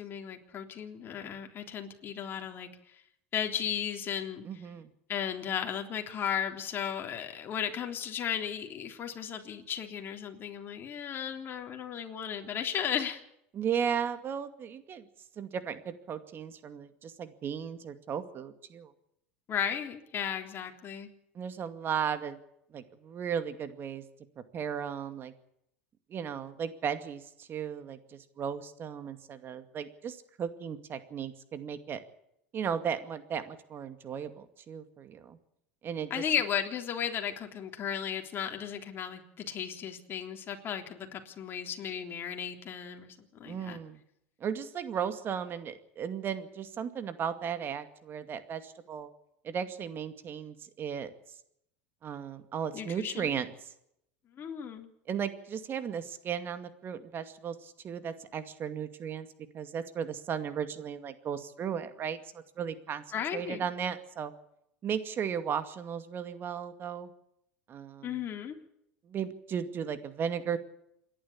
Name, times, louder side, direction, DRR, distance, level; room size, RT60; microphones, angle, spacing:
voice 1, 0.0-2.7 3.3-4.4 5.1-13.2 19.5-21.1 36.1-43.8 52.7-53.3 54.4-54.9 63.1-63.6 68.0-68.5, left 8 dB, 40° left, 4 dB, 3.4 m, -35 dB
voice 2, 4.4-4.9 13.5-15.1 15.4-18.9 21.3-22.4 22.7-24.0 24.5-25.3 26.1-32.0 32.5-35.4 35.8-36.2 43.5-44.0 44.4-49.1 49.4-51.1 52.0-53.7 55.1-59.3 59.5-63.0 63.3-64.3 64.8-67.1 67.7-68.2 69.0-70.6, right 7 dB, 35° right, 10 dB, 2.3 m, -35 dB
27.5 x 11.5 x 8.6 m, 0.77 s
supercardioid pair, 105°, 6 cm